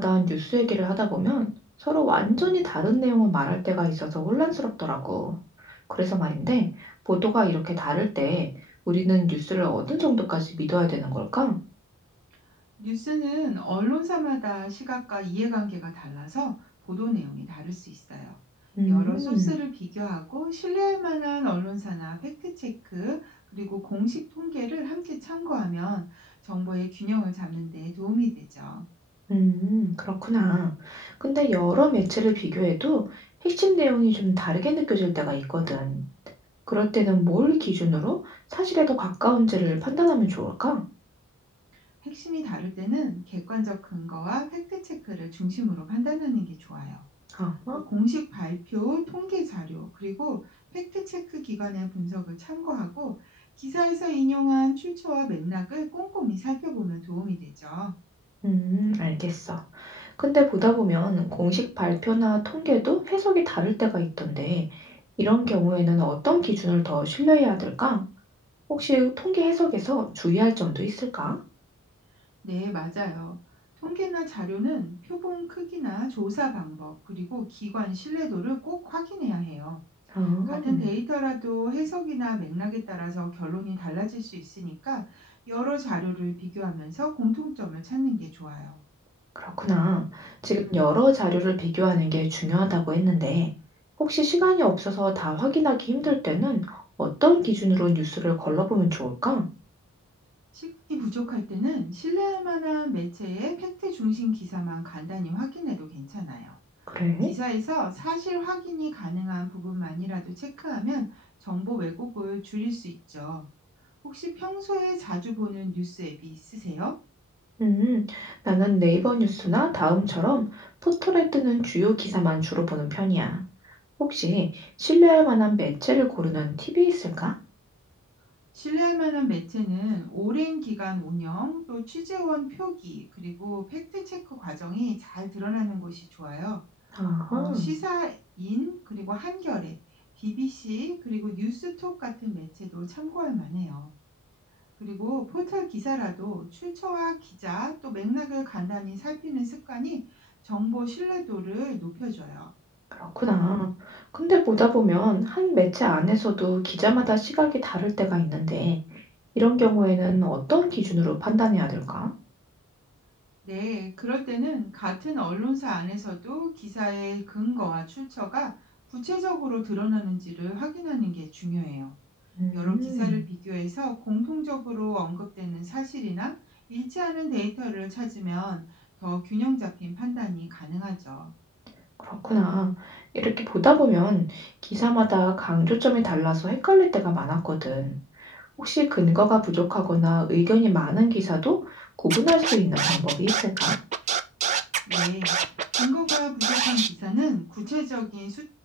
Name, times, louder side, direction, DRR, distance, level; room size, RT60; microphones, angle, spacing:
voice 1, 0.0-1.5 1.8-5.4 5.9-8.5 8.9-11.6 18.7-19.5 29.3-36.0 36.7-40.8 47.4-47.8 58.4-64.8 65.2-68.0 68.7-71.4 80.1-80.8 89.3-93.5 94.0-99.4 106.9-107.3 117.6-123.4 124.0-127.3 136.9-137.7 152.9-159.0 159.3-162.1 172.4-173.2 182.0-193.7, equal, 15° right, 2 dB, 1.6 m, -23 dB
voice 2, 12.8-16.5 16.9-18.4 18.9-28.8 42.0-47.0 47.9-50.4 50.7-57.9 72.4-73.4 73.8-79.8 80.5-88.8 100.5-106.5 106.9-107.0 107.3-113.5 114.0-116.9 128.5-136.6 137.3-139.8 140.2-143.9 144.8-152.5 163.4-168.5 168.9-171.9 172.5-176.3 176.7-181.3 194.9-195.4 195.7-198.4, equal, 65° right, -1 dB, 1.5 m, -30 dB
Scratching (performance technique), 192.1-196.9, right 8 dB, 30° right, 0.4 m, -25 dB
6.1 x 3.9 x 4.5 m, 0.27 s
head